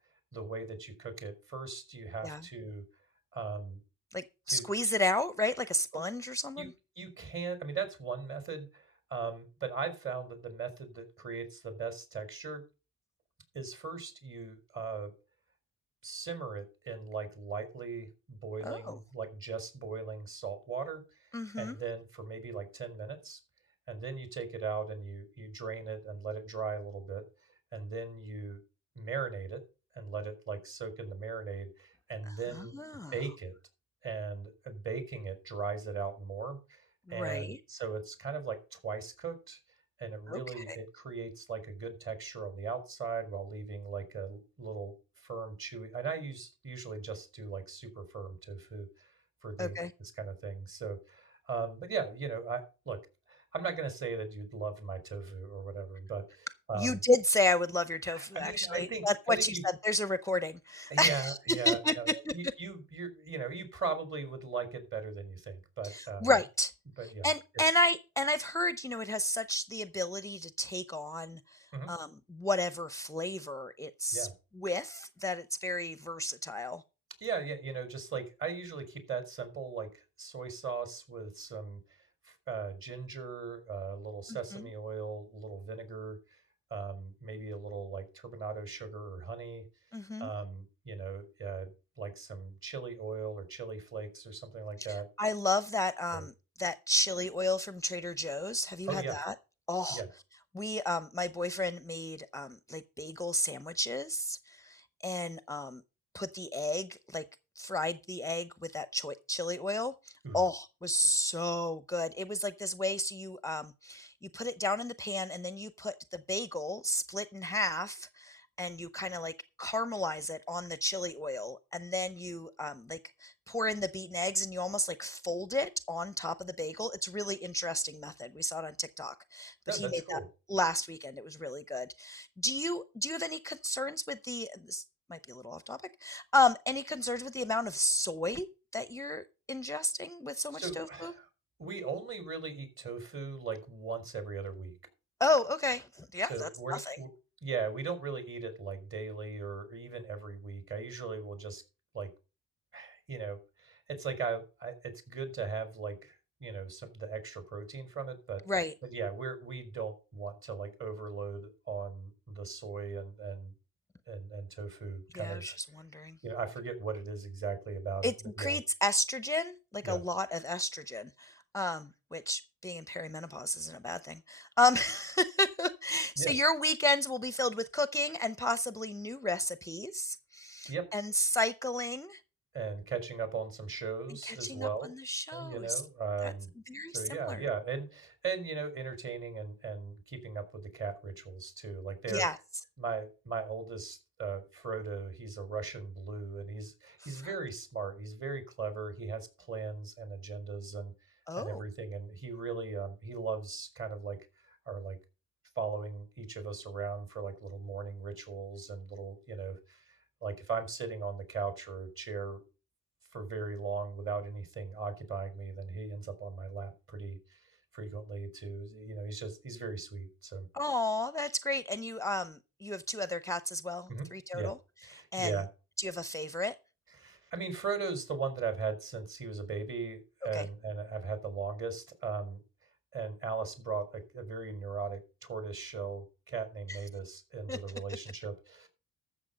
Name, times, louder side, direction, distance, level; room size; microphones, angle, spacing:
voice 1, 0.3-2.8 3.3-3.8 4.5-4.7 6.6-6.7 7.0-12.6 13.5-15.1 16.0-21.0 21.6-23.4 23.9-27.2 27.7-28.6 29.0-29.6 29.9-32.7 33.1-33.5 34.0-36.8 37.1-39.6 40.0-49.1 49.4-49.8 50.2-53.0 53.3-57.0 58.1-59.6 60.9-62.1 62.3-66.3 67.0-67.3 71.7-71.9 74.1-74.3 77.2-81.8 82.2-86.2 86.7-89.6 90.2-91.7 92.0-95.0 96.1-96.2 98.9-99.2 99.9-100.1 110.2-110.4 129.7-130.2 140.5-141.3 141.6-144.8 146.3-147.1 147.4-151.6 151.9-152.1 152.7-158.4 158.8-163.5 164.1-165.6 166.2-168.6 169.8-170.0 176.2-176.3 180.7-180.8 182.5-184.9 185.3-186.5 186.9-192.2 192.8-200.9 201.4-204.2 204.4-205.0 205.6-212.4 213.1-217.4 217.7-220.5 223.9-224.1 224.3-224.5 224.8-225.5 227.0-232.4 232.9-238.7, right 5 dB, 45° right, 4.3 m, -38 dB
voice 2, 4.1-6.7 18.6-19.0 21.3-21.8 32.3-33.1 37.1-37.6 40.3-40.8 49.6-49.9 56.7-59.6 59.8-62.5 65.8-66.7 67.0-74.3 74.6-76.8 84.5-84.7 89.9-90.3 94.8-96.3 96.6-99.3 99.7-100.0 100.5-105.8 106.1-107.2 107.6-119.3 119.6-130.2 130.5-134.8 135.1-138.5 138.7-141.1 145.2-147.0 158.5-158.7 165.1-166.2 168.0-182.2 184.2-185.8 186.2-186.3 186.7-187.4 192.1-192.4 197.0-197.2 201.3-201.6 220.5-224.6 224.9-225.3 225.8-226.5 230.3-230.5 236.7-236.8 237.5-237.6, left 1 dB, 10° left, 0.7 m, -33 dB
13.5 x 7.1 x 5.2 m
cardioid pair, 90°, 30 cm